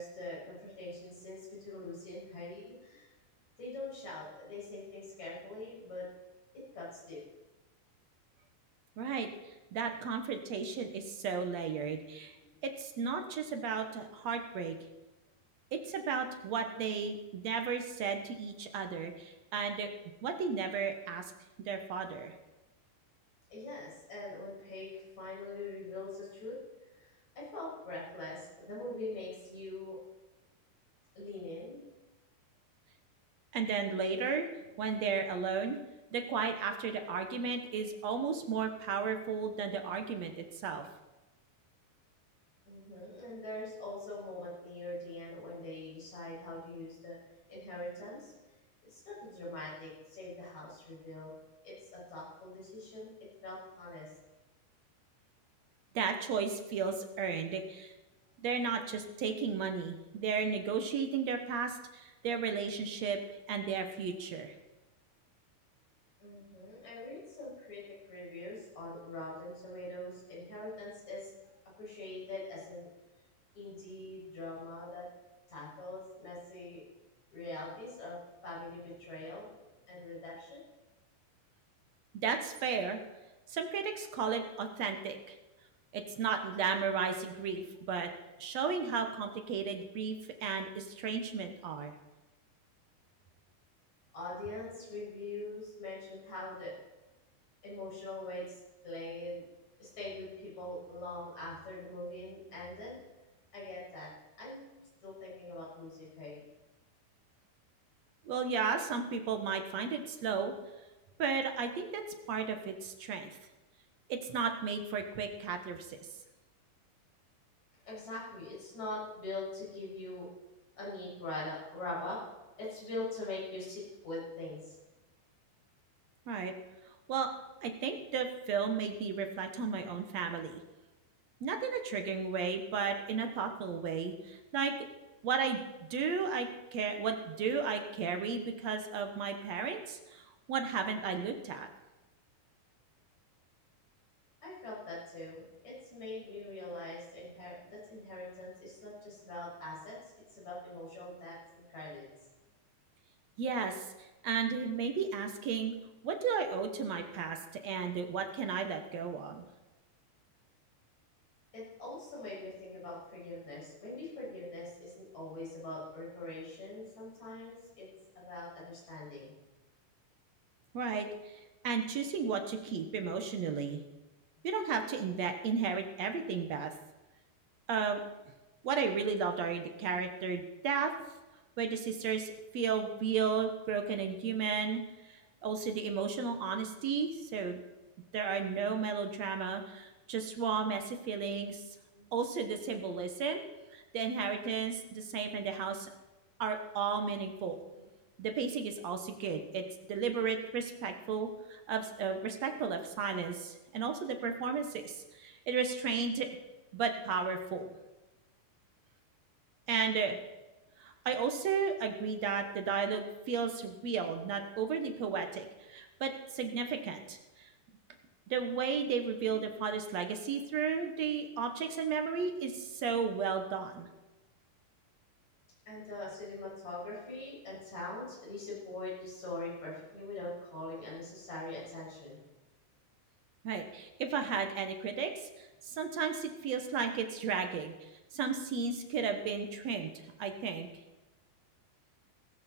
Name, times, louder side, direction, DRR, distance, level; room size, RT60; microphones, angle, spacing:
voice 1, 0.0-3.1 3.6-6.0 6.7-7.2 12.4-12.6 23.5-26.5 27.0-27.1 27.4-30.0 31.2-31.9 42.7-47.2 47.5-48.3 48.9-51.3 51.6-53.1 53.4-54.1 66.2-67.8 68.1-71.3 71.8-72.9 73.5-75.1 75.5-76.8 77.3-78.2 78.4-79.6 79.9-80.6 87.5-87.7 94.1-96.7 97.6-98.6 98.8-99.4 99.8-103.0 103.5-104.1 104.4-104.6 105.0-106.4 117.9-120.2 120.8-122.2 122.6-124.8 144.4-150.0 150.3-152.0 161.5-167.9 168.2-169.3 191.9-192.1 197.8-197.9 219.3-219.4 222.8-222.9 225.7-232.2, left 2 dB, 55° left, -5 dB, 7.9 m, -43 dB
voice 2, 9.0-12.3 12.6-14.8 15.7-19.9 20.2-21.2 21.6-22.3 33.5-34.5 34.8-35.8 36.1-40.9 56.0-57.9 58.4-63.2 63.5-64.5 82.1-83.0 83.5-85.2 85.9-88.1 88.4-91.9 108.3-110.5 111.2-112.0 112.3-113.3 114.1-116.0 126.3-126.5 127.1-127.3 127.6-130.6 131.4-134.7 135.2-135.6 135.9-141.7 153.4-153.9 154.2-155.7 156.0-159.5 170.7-173.8 174.4-176.7 177.7-178.0 178.6-180.9 181.6-184.8 185.1-187.6 188.1-191.6 192.1-193.4 193.7-195.9 196.4-197.6 198.2-199.6 199.9-206.3 206.7-207.7 209.7-210.2 210.8-217.5 218.3-223.9 233.4-237.7 238.1-239.9 240.2-240.7, right 6 dB, 60° right, 6 dB, 2.2 m, -34 dB
17.0 x 15.0 x 4.4 m, 1.1 s
omnidirectional pair, 3.7 m